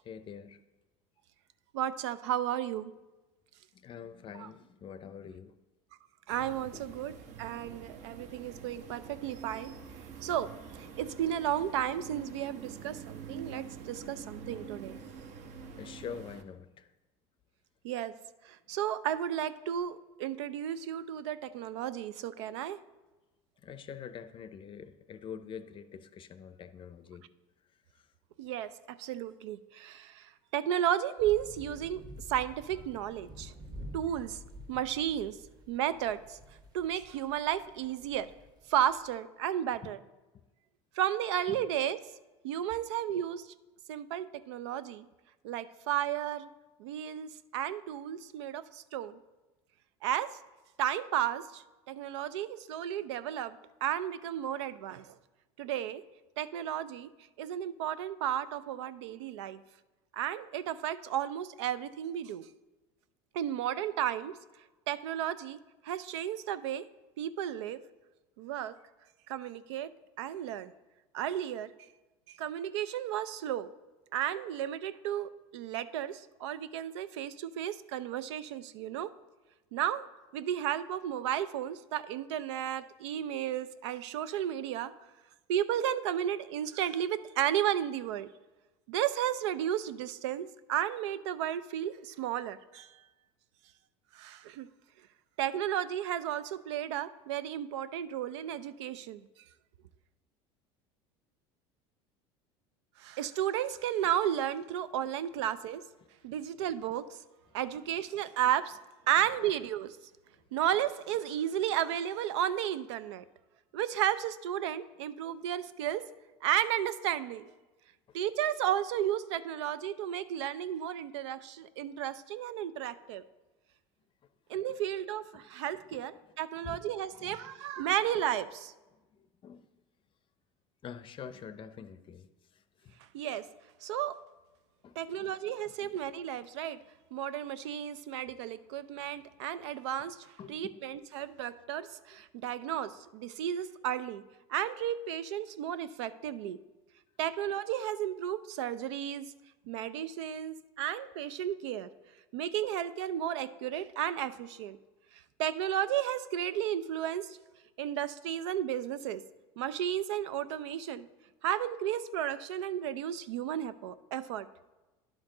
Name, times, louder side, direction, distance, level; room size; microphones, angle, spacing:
voice 1, 0.0-0.6 3.7-5.5 6.7-6.8 15.8-16.9 23.6-27.3 27.9-28.1 38.0-38.1 39.8-39.9 41.5-41.6 109.2-109.3 124.7-124.8 125.3-125.4 125.9-126.0 126.6-126.8 127.2-127.5 128.9-129.7 130.8-132.9 134.8-135.3 135.7-135.9 140.4-140.8 142.1-142.2, left 7 dB, 35° left, 0.5 m, -46 dB
voice 2, 1.7-2.9 4.3-4.5 6.3-7.1 7.4-9.7 10.2-15.0 17.8-18.2 18.4-22.8 28.4-32.0 32.3-33.5 33.9-34.4 34.7-35.4 35.7-36.4 36.7-38.3 38.7-40.0 41.0-42.0 42.4-43.5 43.9-45.1 45.4-46.5 46.8-49.2 50.0-50.4 50.8-55.1 55.6-56.0 56.4-57.1 57.4-59.6 60.1-62.5 63.3-64.4 64.9-65.6 65.8-66.9 67.2-67.8 68.4-68.8 69.3-69.9 70.2-70.7 71.1-71.7 72.3-73.7 74.1-79.1 79.7-80.1 80.3-84.9 85.5-88.3 88.9-93.0 94.1-94.7 95.4-99.2 103.0-105.8 106.2-107.2 107.5-108.8 109.1-110.0 110.5-113.2 113.7-116.1 116.4-117.5 118.1-123.2 124.5-128.7 133.1-133.5 133.8-134.2 135.0-136.8 137.1-144.2 144.5-146.6 147.2-149.3 149.7-151.9 152.3-154.8 155.4-157.4 157.8-159.2 159.6-161.1 161.4-164.5, right 11 dB, 85° right, 0.4 m, -33 dB
sound 1, 6.3-16.4, right 7 dB, 55° right, 0.8 m, -46 dB
sound 2, 31.2-39.1, equal, 30° right, 1.0 m, -49 dB
11.0 x 4.4 x 3.8 m
supercardioid pair, 90°, 14 cm